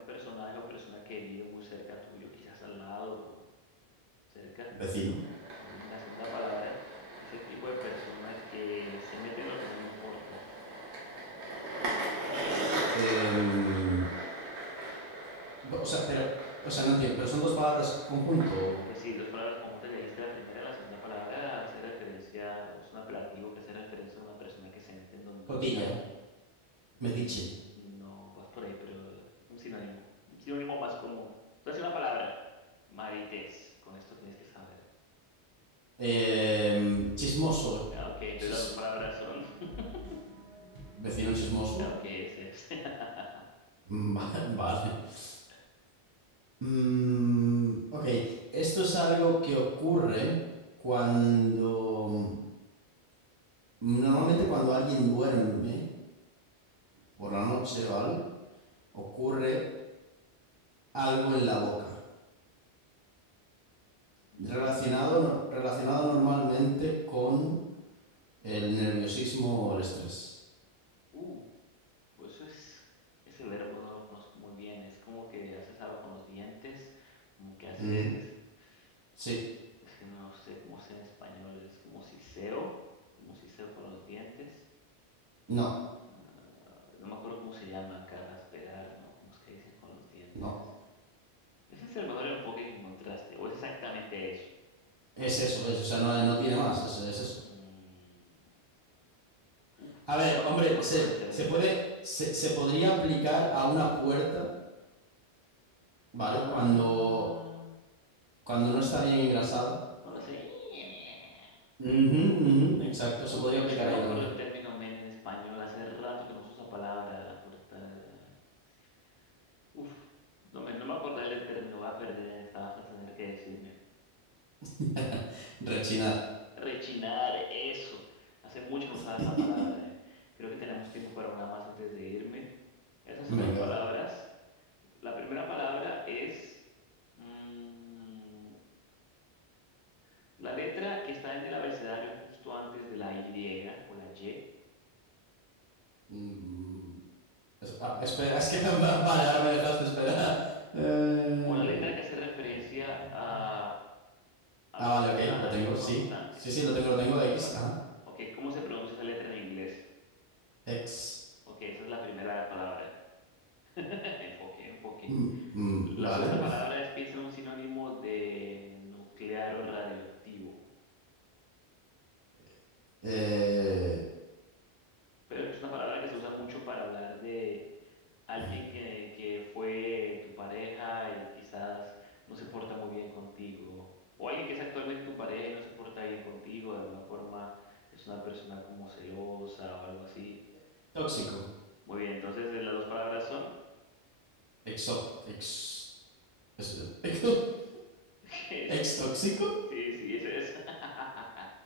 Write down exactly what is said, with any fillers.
personaje o persona querido muy cerca tuyo, quizás al lado, cerca. Vecino. En la segunda palabra, ese tipo de personas que se meten en lo que no importa. Eh, o sea, pero, o sea, no entiendo, pero son dos palabras conjunto. Sí, dos palabras conjuntas. Le diste la primera, la segunda palabra hace referencia, es un apelativo que hace referencia a una persona que se mete en donde. Cotilla. Medici. No, vas por ahí, pero un sinónimo. Un sinónimo más común. Entonces, una palabra. Marites. Con esto tienes que saber. Eh, chismoso. Ah, ok, entonces las dos palabras son. Vecino chismoso. Ah, ok, ese es. Vale, vale. Mm, ok, esto es algo que ocurre cuando. Normalmente cuando alguien duerme por la noche o algo, ocurre algo en la boca. Relacionado, relacionado normalmente con el nerviosismo o el estrés. Uh, pues eso es, ese verbo no lo conozco muy bien, es como que haces algo con los dientes, como que haces... Mm. Sí. Es que no sé cómo sea en español, es como siseo, como siseo con los dientes. No. Uh, no me acuerdo cómo se llama acá, raspear, ¿no? ¿Cómo es que dicen con los dientes? No. Ese es el mejor enfoque que encontraste, o es exactamente eso. Es eso, es, o sea, no, no tiene más, es, es eso. A ver, hombre, se, se, puede, se, se podría aplicar a una puerta, ¿vale? Cuando, cuando no está bien engrasada. Uh -huh, uh -huh, exacto, se podría aplicar ahí. No, el término en español, hace rato que no se usa palabra, la puerta. Uf, no me, no me acordé del término, voy a perder, estaba a tener que decirme. Rechinar. Rechinar, eso. Hace mucho no usaba esa palabra. Creo que tenemos tiempo para una más antes de irme. Esas son las palabras. La primera palabra es mmm, la letra que está en el abecedario justo antes de la Y o la Y. Mm, ah, espera, es que vale, ahora me dejaste esperar. Eh... O la letra que hace referencia a... a ah, vale, ok, lo tengo, sí. Sí, sí, lo tengo, lo tengo de X. Ajá. Ok, ¿cómo se pronuncia esa letra en inglés? X. Ok, esa es la primera palabra. enfoque, enfoque. Mm, mm, la vale. Segunda palabra es piensa en un sinónimo de nuclear o radioactivo. Eh... Pero es una palabra que se usa mucho para hablar de alguien que, que fue tu pareja y quizás no se porta muy bien contigo. O alguien que es actualmente tu pareja y no se porta bien contigo, de alguna forma es una persona como celosa o algo así. Tóxico. Muy bien, entonces las dos palabras son... Exo... Ex... Ex... Ex... ¿Ex tóxico? Sí, sí, eso es.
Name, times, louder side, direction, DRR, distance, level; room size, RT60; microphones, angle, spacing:
voice 1, 0.0-3.4 4.3-4.7 5.6-10.4 18.8-25.9 27.0-27.4 27.7-30.0 30.3-31.3 31.6-32.3 32.9-34.8 37.9-39.7 41.8-43.4 45.5-45.6 64.3-65.0 71.1-71.4 72.2-72.8 73.3-78.9 79.8-82.7 83.2-84.6 86.1-86.3 86.9-90.6 91.7-94.5 97.4-98.4 99.8-100.0 100.3-101.5 106.3-107.7 110.0-111.5 113.3-117.3 117.7-118.4 119.7-120.1 120.5-123.7 126.5-132.4 133.0-134.3 135.0-136.6 137.2-138.5 140.4-144.4 151.4-153.7 154.7-156.6 157.4-157.5 158.1-159.8 161.5-162.9 163.8-165.5 165.8-170.6 175.3-177.9 178.3-183.8 184.2-190.4 191.0-191.3 191.9-193.5 198.2-198.9 199.7-200.5 200.8-201.5, left 3 dB, 70° left, -1 dB, 0.8 m, -40 dB
sound 1, 5.2-22.1, right 1 dB, 85° right, 0.9 m, -40 dB
voice 2, 12.9-14.1 15.6-16.3 16.6-18.9 25.5-25.9 27.0-27.5 36.0-37.8 38.4-38.6 41.0-41.9 43.9-45.4 46.6-50.4 50.8-52.4 53.8-55.8 57.2-58.2 58.9-59.6 60.9-62.0 64.4-67.6 68.4-70.3 77.8-78.1 79.2-79.4 85.5-85.7 90.3-90.5 95.2-97.3 100.1-101.0 101.3-101.8 102.0-104.5 106.1-107.3 108.5-109.8 111.8-114.2 125.3-126.2 133.3-133.7 146.1-147.0 147.6-151.8 153.3-153.4 154.8-156.0 156.4-157.7 160.7-161.2 165.1-166.5 173.0-174.0 190.9-191.4 194.8-195.0 195.3-195.8 196.6-197.3 198.7-199.6, right 2 dB, 40° right, -8 dB, 0.4 m, -29 dB
sound 2, 36.9-41.9, equal, 65° right, 0.8 m, -45 dB
3.1 x 2.3 x 2.5 m, 1.1 s
omnidirectional pair, 1.1 m